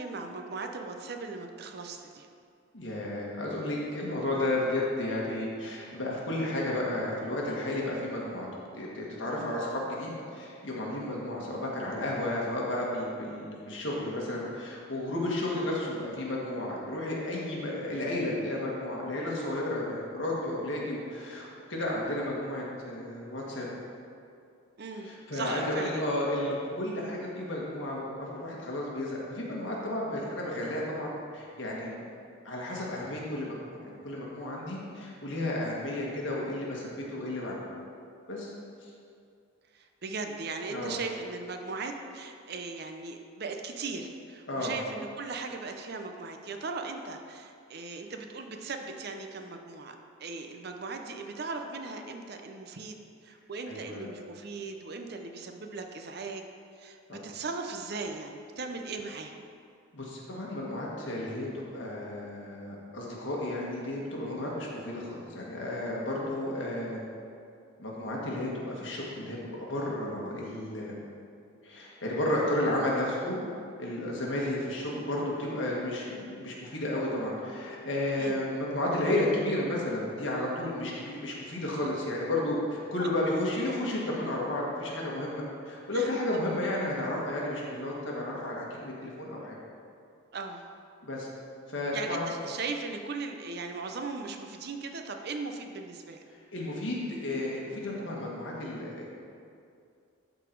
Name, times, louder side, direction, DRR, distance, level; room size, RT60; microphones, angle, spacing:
voice 1, 0.0-2.3 24.8-26.1 39.8-49.9 50.2-56.5 56.8-59.4 78.2-78.4 83.0-83.1 85.9-86.1 90.3-90.6 91.9-96.2, right 4 dB, 50° right, 4 dB, 0.6 m, -38 dB
voice 2, 2.7-8.5 8.7-23.7 24.9-32.0 32.4-37.6 38.3-38.5 38.8-38.9 40.7-40.9 44.5-44.8 53.7-54.1 57.1-57.2 59.9-67.0 67.8-70.9 71.6-73.4 73.8-89.5 91.0-91.3 91.7-92.3 96.5-99.1, left 1 dB, 65° left, -4 dB, 1.6 m, -32 dB
12.0 x 4.1 x 4.6 m, 2.4 s
head